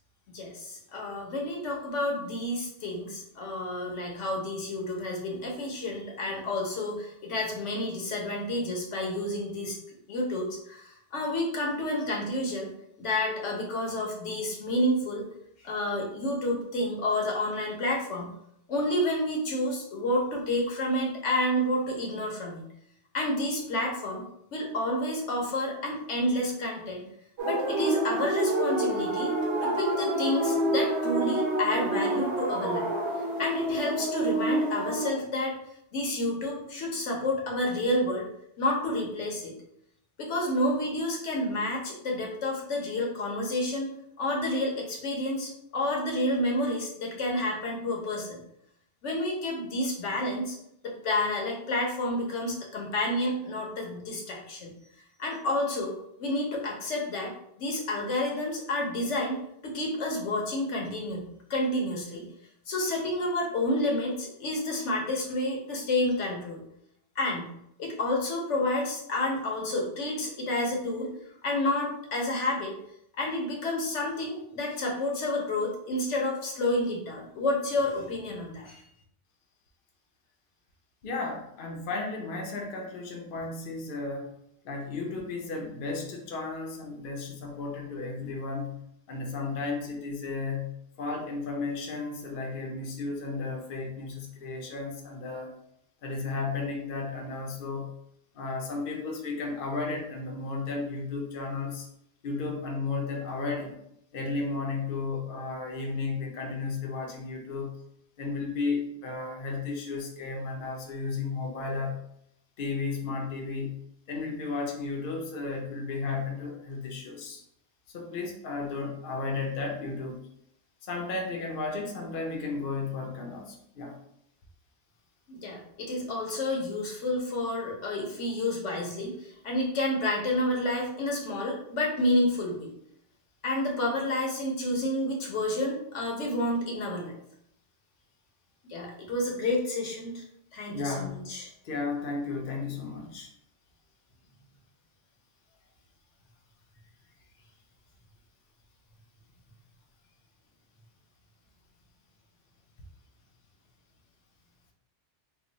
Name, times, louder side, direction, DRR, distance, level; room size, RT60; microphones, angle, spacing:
voice 1, 0.3-9.8 10.1-12.7 13.0-15.3 15.6-18.3 18.7-22.6 23.1-24.3 24.5-27.0 27.4-29.3 29.6-32.9 33.4-35.6 35.9-38.2 38.6-39.5 40.2-48.4 49.0-50.6 50.8-54.7 55.2-57.3 57.6-62.3 62.7-66.6 67.2-67.5 67.8-71.1 71.4-72.7 73.2-78.8 125.3-132.7 133.4-137.2 138.7-140.2 140.5-141.5, left 1 dB, 80° left, -1 dB, 1.1 m, -30 dB
sound 1, 27.4-35.1, right 1 dB, 70° right, 1.1 m, -28 dB
voice 2, 81.0-84.3 84.6-88.8 89.1-95.5 96.0-97.9 98.3-101.9 102.2-103.7 104.1-107.8 108.2-112.0 112.6-113.8 114.1-117.4 117.9-120.2 120.8-124.0 140.7-141.2 141.6-143.3, left 4 dB, 55° left, 1 dB, 0.7 m, -34 dB
3.0 x 2.2 x 3.9 m, 0.75 s
omnidirectional pair, 1.2 m